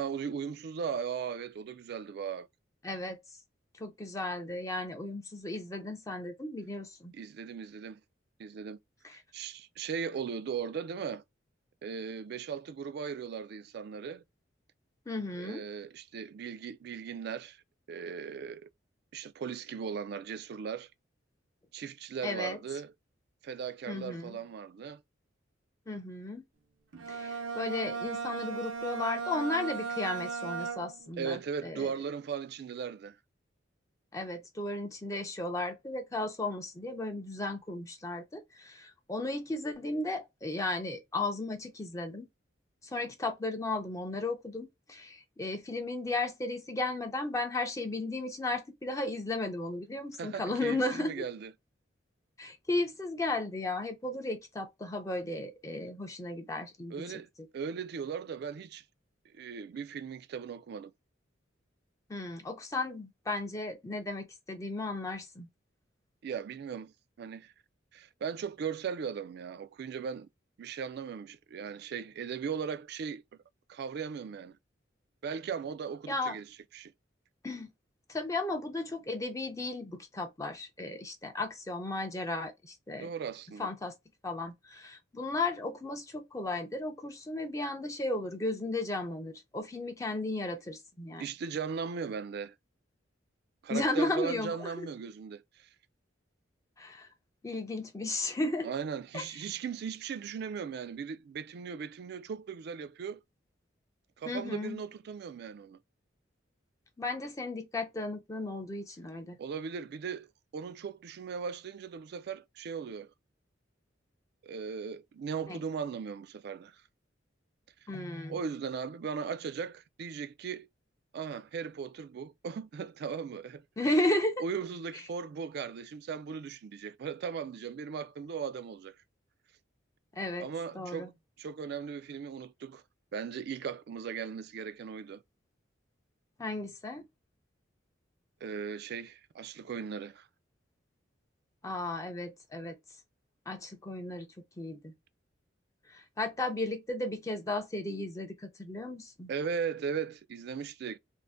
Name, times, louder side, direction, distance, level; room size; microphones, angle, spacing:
voice 1, 0.0-2.5 7.1-8.0 8.4-8.8 9.3-11.2 11.8-14.2 15.4-17.6 17.9-18.7 19.1-20.9 21.7-22.9 23.4-25.0 31.2-33.2 50.2-51.5 56.9-58.8 59.3-60.9 66.2-67.5 67.9-70.3 70.6-73.2 73.7-74.6 75.2-76.9 83.0-83.7 91.2-92.5 93.6-95.7 98.6-103.2 104.2-105.8 109.4-110.3 110.5-113.1 114.4-116.8 118.3-120.7 121.1-123.6 124.4-129.0 130.4-131.1 131.4-132.8 133.1-135.2 138.4-140.3 149.3-151.0, right 6 dB, 55° right, 0.3 m, -38 dB
voice 2, 2.8-3.2 3.8-7.1 9.0-9.2 15.1-15.6 22.2-22.6 23.9-24.4 25.9-26.4 27.1-31.9 34.1-42.3 42.8-51.1 52.4-56.9 62.1-65.5 76.1-76.4 77.4-77.7 78.1-83.1 83.6-83.9 84.2-91.2 93.7-94.9 96.8-97.1 97.4-98.7 99.1-99.3 104.3-104.8 107.0-109.4 115.5-115.6 117.9-118.3 123.8-124.4 130.1-130.5 130.7-131.1 136.4-137.0 141.6-142.8 143.5-144.3 144.6-144.9 145.9-149.3, left 2 dB, 15° left, 0.5 m, -35 dB
Bowed string instrument, 26.9-31.2, right 5 dB, 90° right, 0.7 m, -36 dB
2.6 x 2.1 x 3.4 m
head